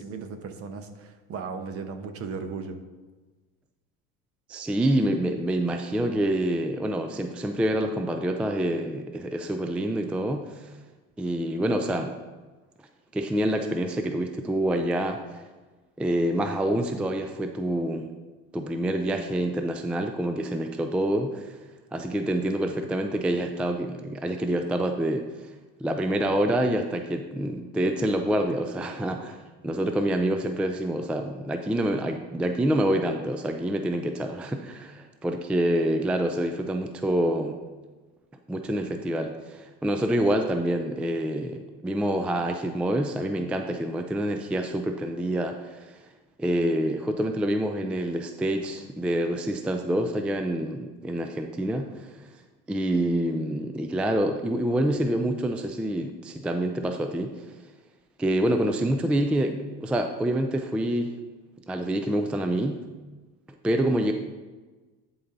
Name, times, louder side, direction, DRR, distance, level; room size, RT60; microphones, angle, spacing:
voice 1, 0.0-2.8, right 5 dB, 45° right, 7 dB, 0.9 m, -36 dB
voice 2, 4.5-10.7 11.2-12.2 13.1-15.4 16.0-18.1 18.5-21.6 21.9-25.5 25.8-29.4 29.6-37.6 38.5-46.0 46.4-52.3 52.7-57.5 58.2-61.1 61.7-62.8 63.6-64.1, right 1 dB, 5° right, 6 dB, 0.3 m, -27 dB
11.0 x 4.1 x 3.9 m, 1.3 s
supercardioid pair, 115°, 31 cm